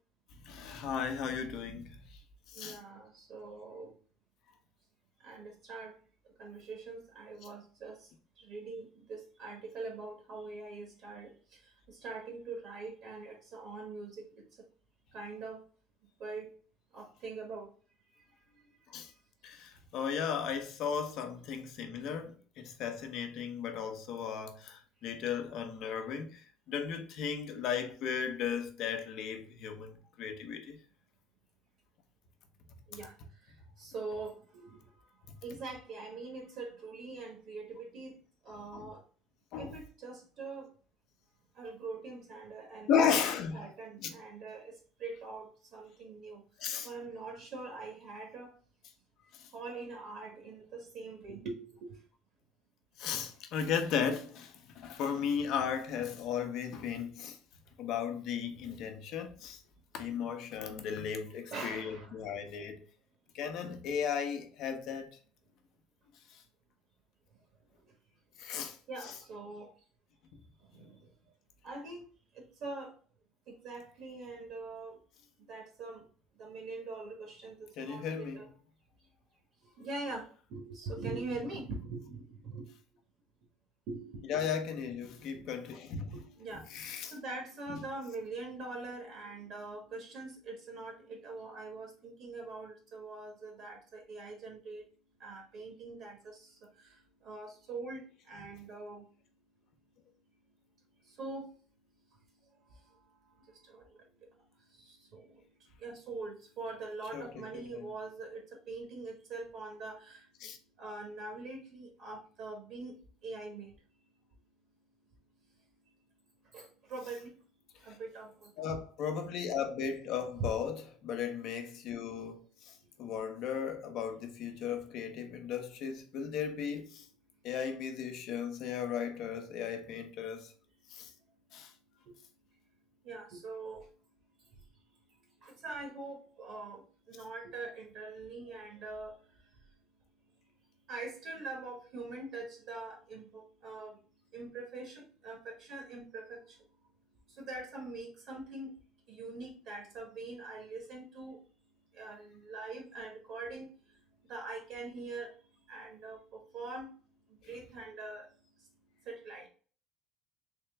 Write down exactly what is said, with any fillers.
Hi, how you doing? Yeah, so and start conversations. I was just reading this article about how A I is start, starting to write and it's on music. It's a kind of world of thing about. Oh yeah, I saw something similar. It's fascinating, but also a little unnerving. Don't you think? Like, where does that leave human creativity? Yeah. So exactly. I mean, it's a truly and creativity. Uh, if it just uh, algorithms and uh, analyze the pattern and uh, spit out something new. So I'm not sure I had a fall in art in the same way. I get that. For me, art has always been about the intention, the emotion, the lived experience behind it. Can an A I have that? Yeah, so I think it's a exactly, and uh, that's um, the million dollar question. Is Can you how hear will it? Uh, me? yeah, yeah. So can you hear me? Yeah, yeah, I can hear you. Keep continuing. Yeah. So that's uh, the million dollar and uh, questions. It's not it. Uh, I was thinking about it so was uh, that's a AI generate uh, painting that's a s- uh, sold and uh, so just a minute. Yeah. Sold. Yeah, sold for the lot Sure, of take your money time. was it's a painting itself on the uh, naively of the being A I made. Probably a bit of both. Uh, probably a bit of both, but it makes you wonder about the future of creative industries. Will there be A I musicians, A I writers, A I painters? Yeah, so it's I hope uh, not uh, internally and uh, I still love of human touch the imp- uh, imperfection, affection, imperfection. So that's a make something unique. That's a vein I listen to uh, live and recording. The I can hear and uh, perform, breathe and uh, satellite.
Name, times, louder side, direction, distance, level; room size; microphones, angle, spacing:
voice 1, 0.4-2.2 2.5-2.8 18.9-19.1 19.4-30.8 38.7-38.9 39.5-39.7 42.9-43.7 44.0-44.1 46.6-46.9 49.4-49.5 53.0-57.4 57.8-59.6 59.9-62.8 63.3-65.1 66.3-66.4 68.4-68.8 69.0-69.1 77.8-78.4 84.3-86.2 86.7-87.1 107.1-107.9 110.4-110.6 118.6-127.1 127.4-130.5 130.9-131.1 131.5-131.7, left 7 dB, 50° left, 0.8 m, -35 dB
voice 2, 2.6-3.9 5.2-5.9 6.4-8.0 8.5-11.3 12.0-14.2 15.1-15.6 16.2-16.5 16.9-17.7 32.9-33.1 33.8-34.8 35.4-38.1 38.4-39.0 39.6-40.6 41.6-43.2 43.5-44.7 45.0-45.5 45.7-46.4 46.8-48.5 49.5-51.9 61.5-62.1 68.9-69.7 70.8-70.9 71.6-72.0 72.6-72.9 73.6-75.0 75.5-76.0 76.4-78.4 79.8-80.2 80.5-82.2 82.4-82.7 83.9-84.4 86.1-94.8 95.2-96.2 97.2-98.0 98.3-99.0 101.2-101.5 105.1-105.2 105.8-110.2 110.8-112.9 113.2-113.7 116.5-116.6 116.9-117.3 117.9-118.5 120.4-120.5 133.0-133.8 135.4-136.8 137.1-139.1 140.9-143.9 144.3-146.4 147.4-148.7 149.1-151.4 152.0-153.7 154.3-155.3 155.7-156.9 157.5-158.2 159.1-159.4, right 3 dB, 50° right, 1.2 m, -43 dB
3.7 x 2.9 x 3.3 m
cardioid pair, 160°, 0 cm